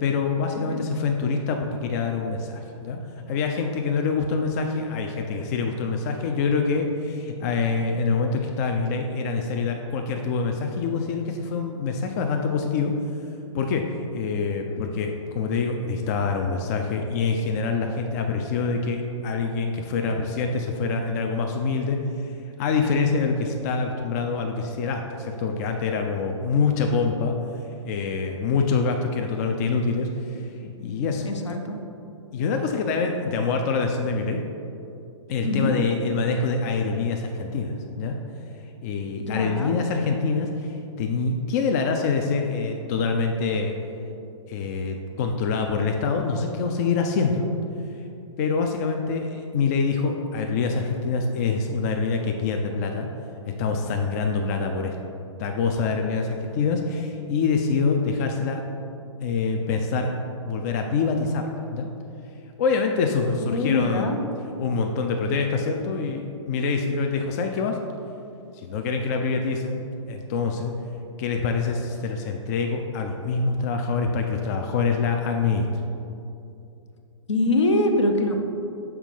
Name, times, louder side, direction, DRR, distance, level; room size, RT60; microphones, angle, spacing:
voice 1, 0.0-3.0 3.3-12.9 13.5-22.3 22.6-27.3 27.8-31.3 32.3-34.4 35.3-38.2 38.8-43.7 44.5-47.5 48.4-53.1 53.6-55.0 55.4-58.6 59.2-60.1 60.4-61.9 62.6-64.1 64.6-67.8 68.6-70.7 71.2-75.7, left 4 dB, 35° left, 3 dB, 0.4 m, -25 dB
voice 2, 31.2-31.8 35.4-35.7 39.2-39.8 63.4-64.2 77.3-78.4, left 2 dB, 65° left, 4 dB, 0.7 m, -24 dB
5.8 x 4.4 x 5.2 m, 2.7 s
figure-of-eight pair, 110°, 16 cm